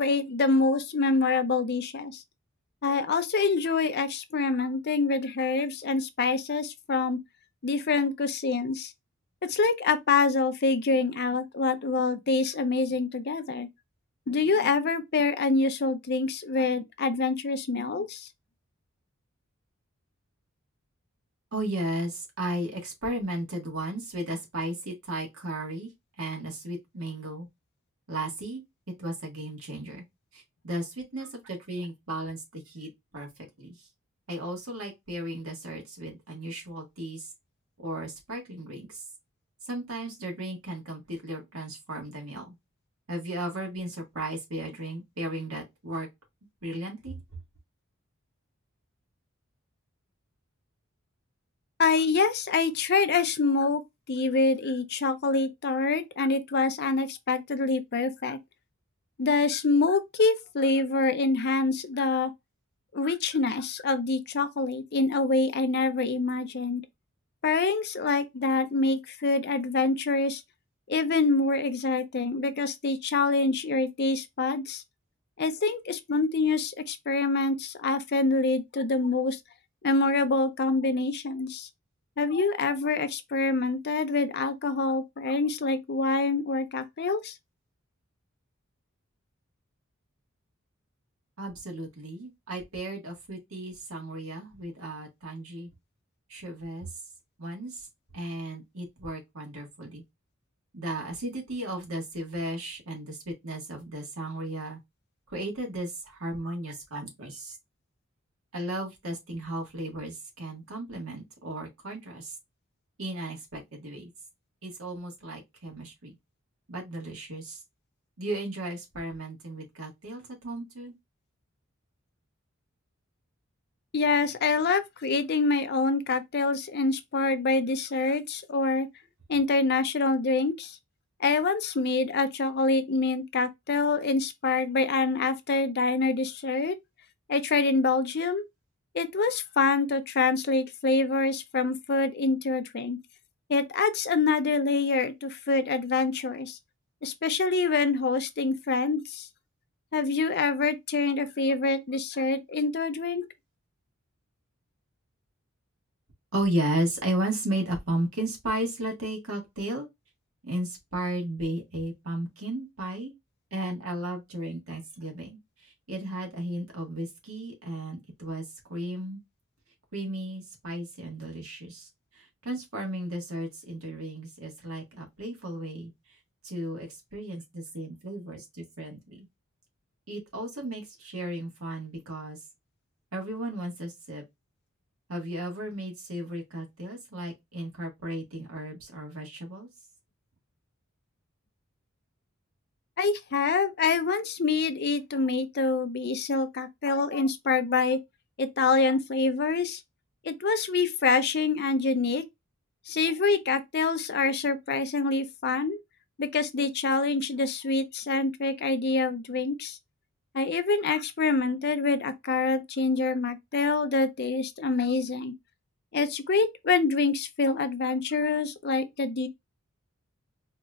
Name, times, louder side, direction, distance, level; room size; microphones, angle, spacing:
voice 1, 0.0-2.2 2.8-7.2 7.6-8.9 9.4-13.7 14.3-18.3 51.8-53.8 54.1-58.4 59.2-62.3 62.9-66.8 67.4-70.4 70.9-74.8 75.4-79.4 79.8-81.7 82.2-87.3 123.9-128.9 129.3-130.7 131.2-136.8 137.3-138.4 138.9-143.0 143.5-146.6 147.0-149.3 149.9-153.2 193.0-198.0 198.4-199.8 200.2-202.2 202.9-205.8 206.2-209.8 210.3-215.3 215.9-219.3, left 4 dB, 50° left, 0.5 m, -26 dB
voice 2, 21.5-25.9 26.2-27.5 28.1-28.6 29.0-30.0 30.3-33.3 33.6-33.8 34.3-37.3 37.8-39.0 39.7-42.5 43.1-46.1 46.6-47.2 91.4-95.7 96.3-96.9 97.4-97.9 98.1-100.0 100.7-104.8 105.3-107.5 108.5-112.3 113.0-114.1 114.6-116.2 116.7-117.6 118.2-120.9 156.3-159.8 160.4-163.1 163.5-165.4 165.9-168.4 168.7-169.2 169.9-171.9 172.1-175.9 176.4-179.2 180.1-182.4 183.1-184.2 185.1-189.7, right 1 dB, 85° right, 1.7 m, -34 dB
4.4 x 2.9 x 2.4 m
head